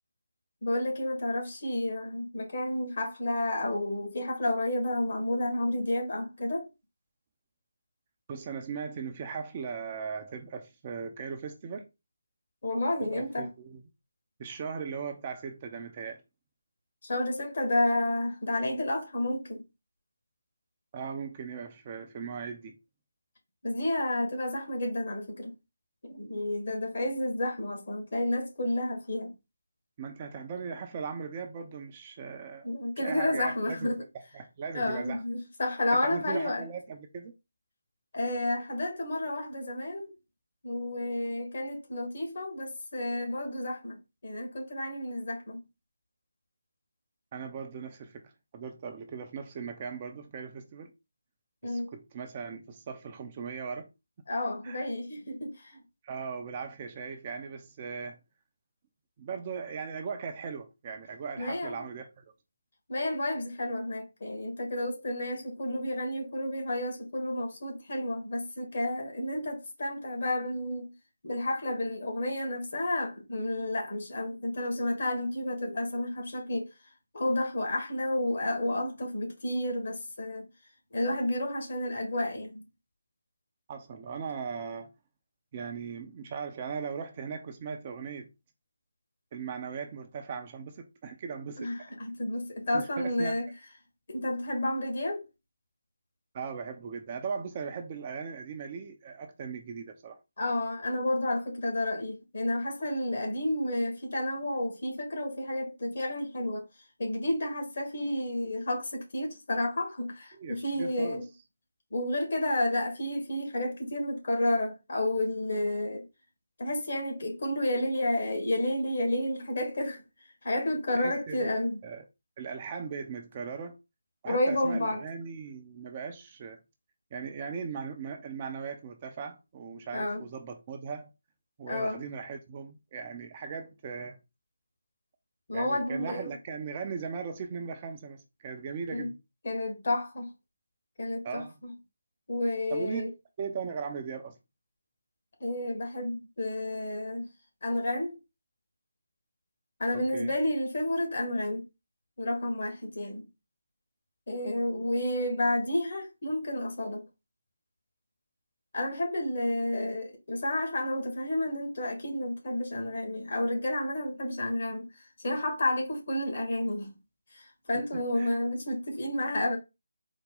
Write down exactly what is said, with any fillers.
بقولك ايه، ما تعرفش مكان حفلة او في حفلة قريبة معمولة لعمرو دياب او كده؟ بص، انا سمعت انه في حفله هتبقى في كايرو فيستيفال. والله تبقى امتى؟ في في الشهر اللي هو بتاع ستة ده متهيألي. شهر ستة ده؟ ده على عيد الأضحى ممكن. اه، ممكن يبقى في في المواعيد دي. بس دي هتبقى زحمة جدا على فكرة. يعني ده ده في عز الزحمة أصلا تلاقي الناس كلها فيها. ما انت هتحضري حفله لعمرو دياب برضو، مش مش كده اي كده حاجه يعني، زحمة. لازم تبقى زحمه، لازم تبقى اه، زحمه. صح، لو انت عارف حضرتي له أي وقت. حفلات قبل كده؟ آه، حضرت مرة واحدة زمان وكانت لطيفة، بس آه، برضه زحمة، يعني أنا كنت بعاني من الزحمة. انا برضو نفس الفكره، حضرت قبل كده في نفس المكان برضو في كايرو فيستيفال. بس مم. كنت مثلا في الصف ال خمسمية ورا. اه، زي. اه، وبالعافيه شايف يعني، بس آه، برضو يعني الاجواء كانت حلوه، يعني اجواء ما الحفله هي لعمرو دياب حلوه. ما هي الفايبز حلوة هناك، يعني انت كده وسط الناس وكله بيغني وكله بيهيص وكله مبسوط، حلوة، بس ك ان انت تستمتع بقى بال... بالحفلة بالأغنية نفسها، م- لا مش قوي. انت لو سمعتها على اليوتيوب هتبقى سامعها بشكل أوضح وأحلى و... وألطف بكتير، بس آه، الواحد بيروح عشان الأجواء يعني. حصل. انا يعني مش عارف، يعني انا لو رحت هناك وسمعت اغنيه المعنويات مرتفعه مش هنبسط اكيد هنبسط يعني. هتتبسط انت مش أصلا. اسمع. آه، انت بتحب عمرو دياب؟ اه، بحبه جدا. أنا طبعا بص، انا بحب الاغاني القديمه ليه اكتر من الجديده بصراحه. اه، انا برضو على فكره ده رايي، لان انا حاسه القديم فيه تنوع وفيه فكره وفيه حاجات، فيه اغاني حلوه. الجديد ده حاسه فيه هجص كتير صراحه. كتير كتير وفيه خالص. وغير كده لا، فيه فيه حاجات كتير متكرره، او ال... تحس يعني ك- كله يا ليل يا يا ليل يا ليل، حاجات كده. حاجات متكرره تحس كتير ال- قوي. آه، الالحان بقت متكرره، وحتى قريبه اسماء من بعض. الاغاني ما بقاش. يعني يعني ايه المعنو- المعنويات مرتفعه ومش عارف اه. وظبط مودها اه. واخدين راحتهم، يعني حاجات. ما هو يعني كان واحد ال- كان يغني زمان رصيف نمرة خمسة مثلا، كانت جميلة جدا. كانت تحفه. كانت اه. تحفه. و طب وليه ايه تاني غير عمرو دياب اصلا؟ آه، بحب آه، أنغام. أنا بالنسبة اوكي. لي الفيفوريت أنغام، رقم واحد يعني. آه، وبعديها ممكن أصالة. أنا بحب ال بس أنا عارفة، أنا متفهمة إن أنتوا أكيد ما بتحبش أنغام يعني، أو الرجالة عامة ما بتحبش أنغام، بس هي حاطة عليكم في كل الأغاني. فأنتوا ما- مش متفقين معاها أبدا.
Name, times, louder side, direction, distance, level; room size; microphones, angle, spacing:
voice 1, 0.6-6.7 12.6-13.5 17.0-19.6 23.6-25.5 26.0-29.3 32.6-34.0 34.7-36.6 38.1-40.1 40.6-45.6 51.6-51.9 54.3-55.8 61.4-61.9 62.9-70.9 71.2-76.7 77.1-80.5 80.9-82.6 91.6-93.5 94.1-95.2 100.4-106.7 107.0-111.2 111.9-116.1 116.6-120.0 120.4-121.8 124.2-125.0 129.9-130.2 131.7-132.0 135.5-136.3 138.9-139.1 139.4-140.3 141.0-141.7 142.3-143.1 145.4-147.3 147.6-148.2 149.8-151.7 152.2-153.3 154.3-157.0 158.7-167.0 167.3-169.6, left 1 dB, 50° left, 1.4 m, -31 dB
voice 2, 8.3-11.9 13.0-13.8 14.4-16.2 20.9-22.7 30.0-32.7 33.0-33.9 34.3-35.2 35.9-37.3 47.3-50.9 51.6-53.9 54.6-54.8 56.0-58.2 59.2-62.2 83.7-84.9 85.5-88.3 89.3-91.7 92.7-93.4 96.3-100.2 110.4-111.2 120.9-121.5 121.8-122.0 122.4-123.8 124.2-126.6 127.1-131.1 131.6-134.2 135.5-139.2 141.2-141.5 142.7-143.0 143.4-144.3 149.9-150.3 167.9-168.3, right 6 dB, 30° right, 0.5 m, -38 dB
4.0 x 2.2 x 3.8 m
figure-of-eight pair, 155°, 0 cm